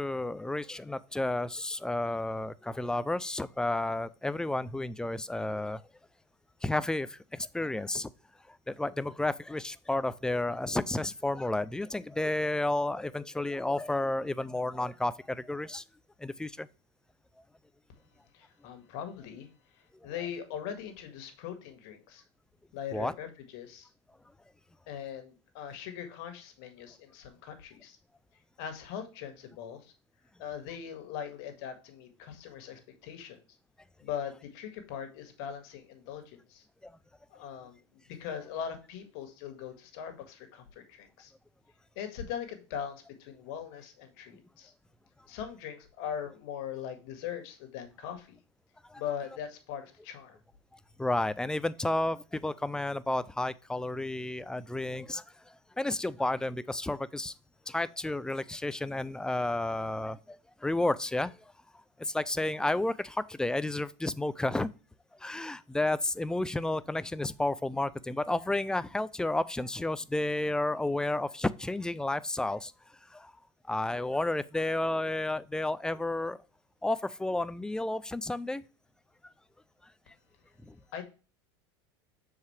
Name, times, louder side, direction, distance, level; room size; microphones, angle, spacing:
voice 1, 0.0-5.8 6.6-8.1 8.5-15.8 16.2-16.7 20.0-20.1 22.9-23.1 36.8-37.0 48.8-49.0 51.0-57.3 57.7-61.3 62.0-64.7 65.2-72.7 73.0-73.3 73.7-76.4 76.8-78.6 79.2-79.3 80.6-80.8, left 2 dB, 5° left, 0.3 m, -31 dB
voice 2, 18.3-22.2 22.7-23.9 24.9-28.0 28.6-29.9 30.4-33.4 34.0-36.7 37.3-41.3 42.0-44.7 45.3-48.4 49.0-50.4 80.9-81.0, left 8 dB, 65° left, 1.8 m, -41 dB
6.8 x 4.7 x 3.2 m
supercardioid pair, 115°, 14 cm